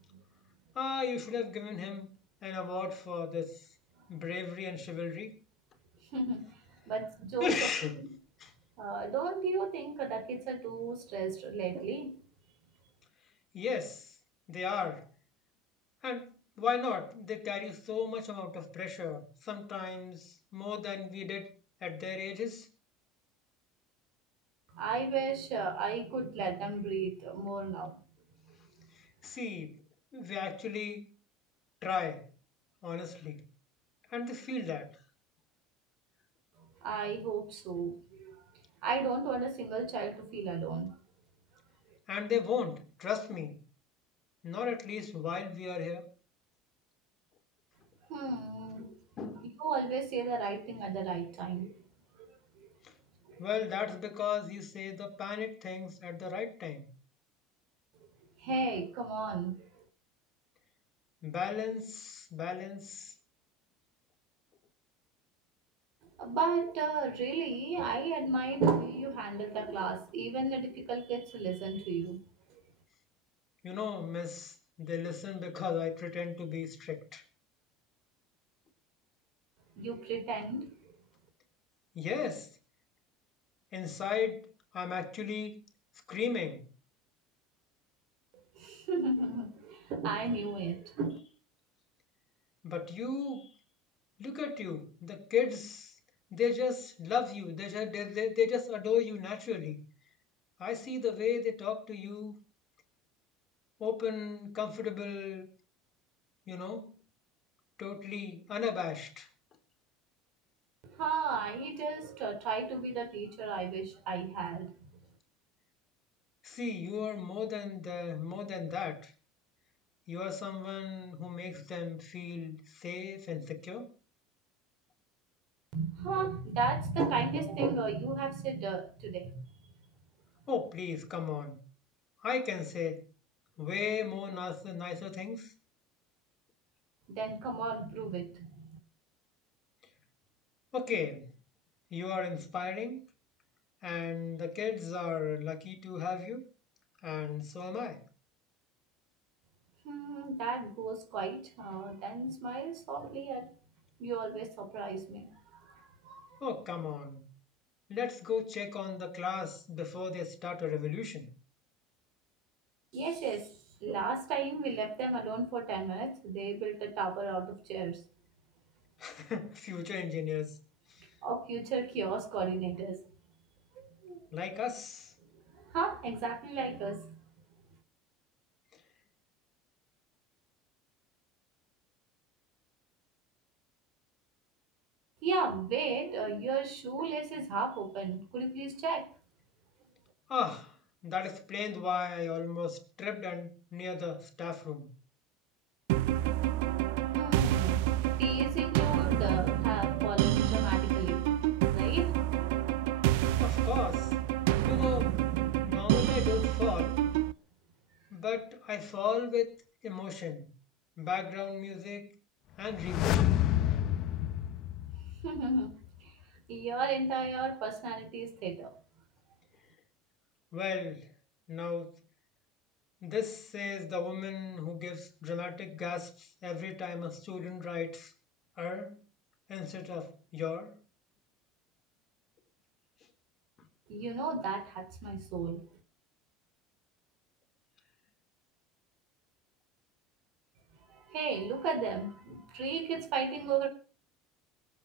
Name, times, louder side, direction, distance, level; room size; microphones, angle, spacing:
voice 1, 0.8-2.1 2.4-3.7 4.1-5.3 7.4-8.0 8.4-8.5 13.5-14.1 14.5-15.1 16.0-21.5 21.8-22.7 29.2-29.8 30.1-31.1 31.8-32.3 32.8-33.5 34.1-34.9 42.1-43.6 44.4-46.0 49.2-49.5 52.8-52.9 53.4-56.9 61.2-63.1 73.6-77.2 81.9-82.5 83.7-84.5 84.7-85.6 86.1-86.6 92.6-93.5 94.2-95.9 96.3-99.8 100.6-102.4 103.8-105.5 106.5-107.0 107.8-109.3 116.4-119.1 120.1-123.9 130.5-131.6 132.2-133.0 133.6-135.5 140.7-141.3 141.9-143.0 143.8-146.4 147.0-148.0 156.4-157.3 157.9-161.3 169.0-170.5 174.3-175.1 190.3-190.8 191.0-194.9 203.4-204.1 204.7-205.2 205.6-207.0 208.1-209.5 209.8-210.5 211.0-212.1 212.6-213.3 220.5-221.1 221.5-222.0 223.0-228.1 228.6-229.0 229.5-230.8, left 6 dB, 30° left, 3.6 m, -36 dB
voice 2, 6.1-6.6 6.9-7.7 8.8-12.2 24.7-28.0 36.8-38.3 38.8-40.9 48.1-48.9 49.6-51.8 52.2-52.3 52.6-52.7 53.3-53.4 58.4-59.6 66.2-72.2 79.8-80.7 88.6-91.2 110.8-114.7 125.7-129.4 137.1-138.7 149.8-153.5 154.0-155.3 155.7-156.4 162.9-163.5 163.8-168.0 171.2-173.0 173.8-174.2 175.6-177.1 185.2-189.1 197.1-197.8 198.2-201.2 201.7-202.1 215.2-215.7 216.0-216.1 216.5-218.7 233.9-235.6 240.9-243.7, right 4 dB, 60° right, 4.3 m, -34 dB
sound 1, 195.9-207.3, right 14 dB, 85° right, 0.7 m, -28 dB
sound 2, 212.6-215.6 215.8-215.9, left 12 dB, 50° left, 0.9 m, -29 dB
21.5 x 8.5 x 5.8 m
cardioid pair, 140°, 0 cm